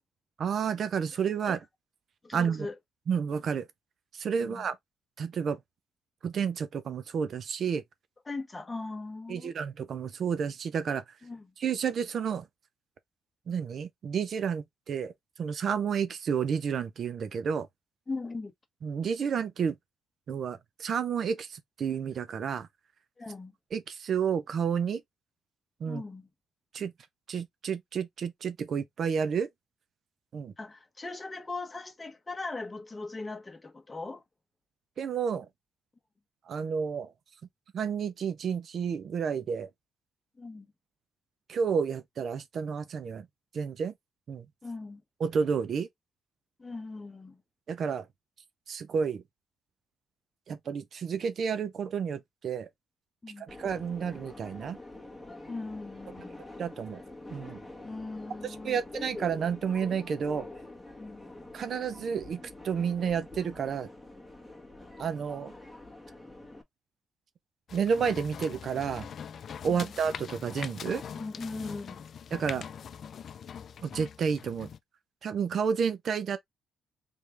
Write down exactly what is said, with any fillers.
ああ、だからそれは、あの上手。うん、分かる。それうん。は、例えば、ポテンチャとかもそうだしポテンチャ、ああ。リジュランとかもそうだし、だから、うん。注射でその、何？リジュランって、そのサーモンエキスをリジュランって言うんだけどうんうん。うん、リジュランっていうのは、サーモンエキスっていう意味だから、うん。エキスを顔に、うん、うん。チュッチュッチュッチュッチュッチュッってこういっぱいやる。うん。あ、注射でこう刺していくから、あれボツボツになってるってこと？でも、あの、半日いちにちぐらいでうん。今日やったら明日の朝には全然、うん、うん。元通り。うんうんうん。だから、すごい、やっぱり続けてやることによって、ピカピカになるみたいな、うん。だと思う。うん。うん。私もやってないから何とも言えないけど、必ず行くとみんなやってるから、あの、目の前で見てるから、終わった後とか全部。うんうん。だから、絶対いいと思う。多分顔全体だ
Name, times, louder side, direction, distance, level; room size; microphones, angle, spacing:
voice 1, 0.4-1.6 2.3-2.7 3.1-3.7 4.1-4.8 5.2-5.6 6.2-7.8 9.3-11.0 11.6-12.5 13.5-15.1 15.4-17.7 18.8-19.7 20.3-22.7 23.7-25.0 25.8-26.0 26.7-26.9 27.3-29.5 30.3-30.5 35.0-35.5 36.5-37.1 37.7-39.7 41.5-43.3 43.5-43.9 44.3-44.5 45.2-45.9 47.7-48.1 48.7-49.2 50.5-52.7 53.4-54.8 56.6-57.0 57.3-57.6 58.4-60.5 61.5-63.9 65.0-65.5 67.7-69.1 69.6-71.0 72.3-72.7 73.8-74.7 75.2-76.4, right 6 dB, 55° right, 0.6 m, -30 dB
voice 2, 2.2-2.8 4.4-4.7 8.3-9.5 11.2-11.5 18.1-18.5 23.2-23.5 25.8-26.3 30.6-34.2 40.4-40.7 44.6-45.0 46.6-47.4 53.2-53.5 55.5-56.5 57.8-58.8 61.0-61.3 69.6-69.9 71.2-72.0, left 3 dB, 20° left, 1.0 m, -39 dB
Subway metro underground, 53.5-66.6, left 2 dB, ahead, 1.6 m, -46 dB
sound 1, 67.7-74.8, left 7 dB, 55° left, 0.4 m, -42 dB
3.5 x 3.2 x 3.3 m
cardioid pair, 90°, 0 cm